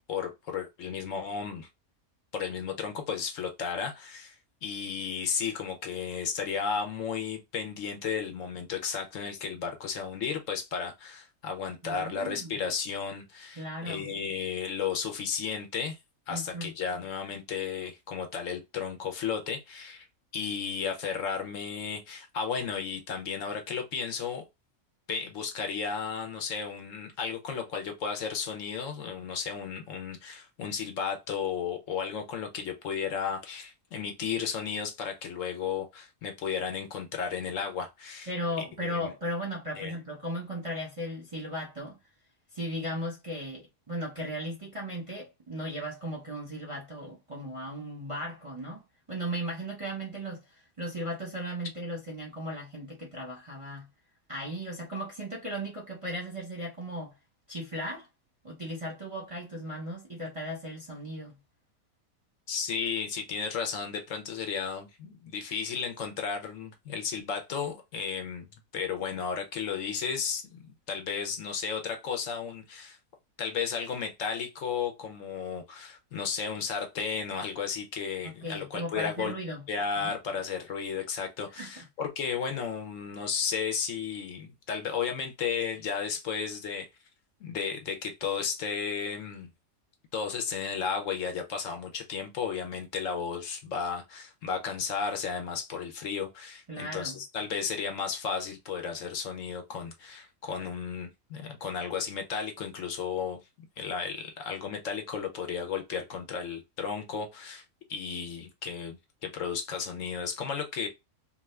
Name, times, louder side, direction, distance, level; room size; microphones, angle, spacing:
voice 1, 0.1-1.7 2.3-4.4 4.6-16.0 16.3-20.1 20.3-24.4 25.1-38.3 38.6-39.1 39.8-39.9 62.5-68.5 68.7-73.0 73.4-79.4 79.7-86.9 87.4-89.5 90.1-103.4 103.8-107.6 107.9-109.0 109.2-110.9, left 6 dB, 65° left, 1.1 m, -34 dB
voice 2, 11.8-12.6 13.6-14.1 16.3-16.7 38.3-42.0 42.5-48.8 49.1-53.9 54.3-57.2 57.5-58.1 58.4-61.4 78.2-79.7 80.0-80.1 81.6-81.8 96.7-97.2, equal, 30° right, 0.6 m, -36 dB
2.7 x 2.5 x 3.2 m
omnidirectional pair, 1.5 m